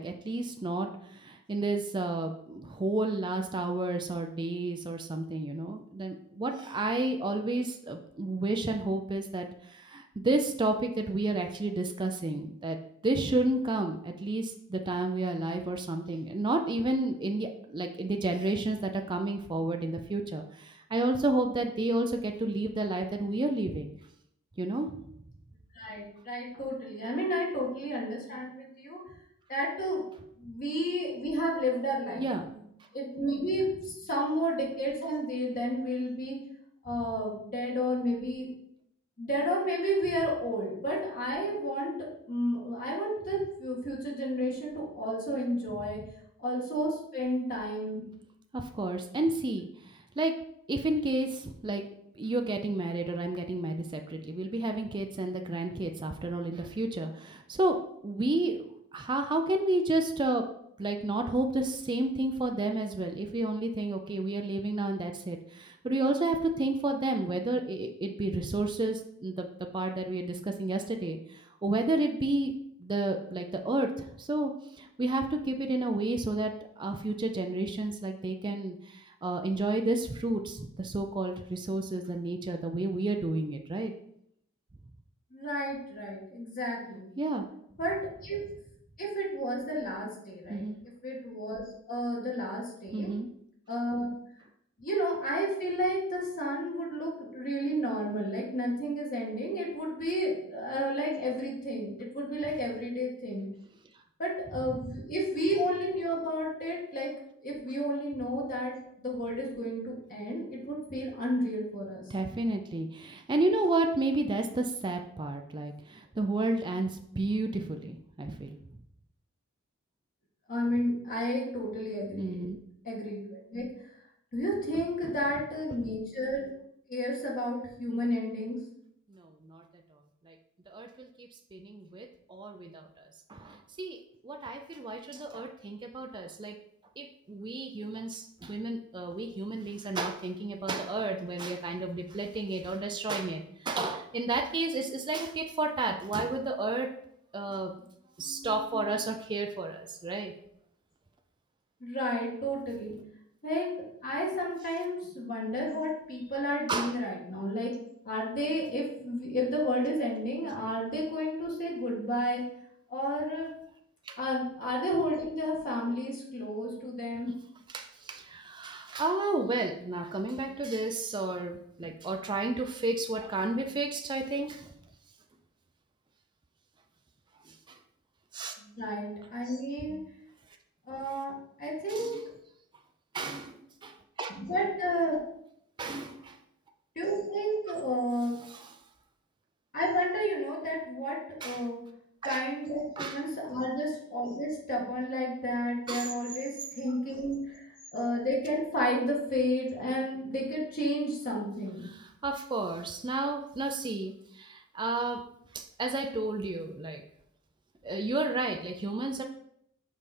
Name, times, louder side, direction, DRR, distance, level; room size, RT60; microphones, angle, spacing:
voice 1, 0.0-12.8 13.0-23.9 24.6-25.0 32.1-32.5 48.5-50.3 50.7-51.8 52.2-60.4 60.8-69.5 69.7-72.5 72.8-74.5 74.8-83.9 87.2-87.4 90.5-90.8 92.9-93.3 112.1-118.6 122.2-122.6 129.1-129.6 130.3-130.4 130.7-132.9 133.3-136.5 137.0-146.9 147.3-147.7 148.2-150.3 156.7-156.9 164.1-164.2 167.7-174.7 177.5-177.8 178.3-178.5 181.9-182.2 183.1-184.3 185.8-186.4 188.5-188.7 191.4-191.6 192.2-192.4 193.0-193.2 195.9-196.1 201.8-205.3 205.5-207.0 207.8-209.2, right 2 dB, 20° right, 5 dB, 0.4 m, -31 dB
voice 2, 25.7-29.0 29.5-30.0 30.4-32.6 32.9-36.4 36.8-38.5 39.2-41.9 42.3-46.0 46.4-48.0 85.3-87.1 87.8-88.4 89.0-93.1 93.7-94.1 94.8-103.5 104.2-107.1 107.4-112.0 120.5-122.5 122.8-123.7 124.3-126.5 126.9-128.6 151.8-153.0 153.4-153.7 154.0-157.7 158.0-162.4 162.9-163.5 164.2-167.3 178.6-180.0 180.8-181.3 181.6-182.1 184.3-185.2 186.9-188.4 189.7-191.8 192.2-201.8, equal, 40° left, -2 dB, 1.8 m, -32 dB
5.4 x 4.8 x 4.3 m, 0.72 s
head